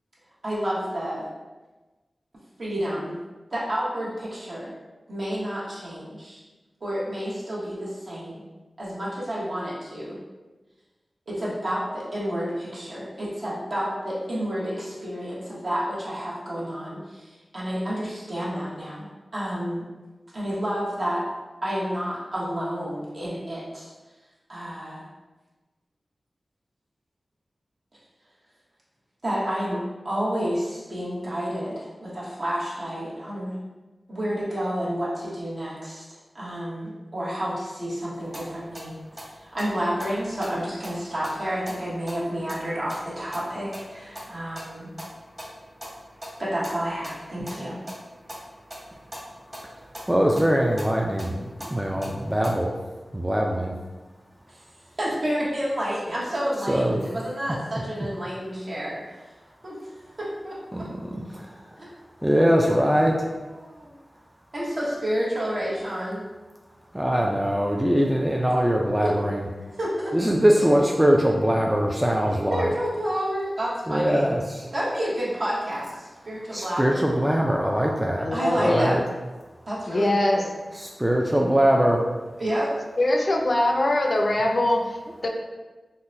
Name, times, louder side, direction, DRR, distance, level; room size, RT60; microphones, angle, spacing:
voice 1, 0.4-1.3 2.6-3.2 3.5-4.7 5.1-6.4 6.8-8.4 8.8-10.2 11.3-19.8 20.3-21.2 21.6-23.9 24.5-25.0 29.2-33.6 34.1-39.0 39.3-44.9 46.4-47.7 54.5-54.6 55.0-59.0 59.6-59.8 60.2-61.2 61.8-61.9 63.5-63.9 64.5-66.2 68.4-68.6 69.0-69.1 69.8-70.3 72.5-74.3 74.7-77.0 78.3-79.0 79.7-80.4 82.4-82.8, equal, 60° right, -7 dB, 1.1 m, -30 dB
sound 1, 38.2-52.5, equal, 30° right, 1.3 m, -43 dB
voice 2, 50.1-52.8 53.1-53.8 56.7-57.0 60.7-63.3 66.9-69.5 70.1-72.7 73.9-74.7 76.5-79.0 80.7-82.1, equal, 15° right, 0 dB, 0.3 m, -22 dB
voice 3, 78.2-78.9 79.9-80.4 83.0-85.3, left 1 dB, 55° left, 1 dB, 0.4 m, -23 dB
3.8 x 2.1 x 2.5 m, 1.2 s
cardioid pair, 55°, 0 cm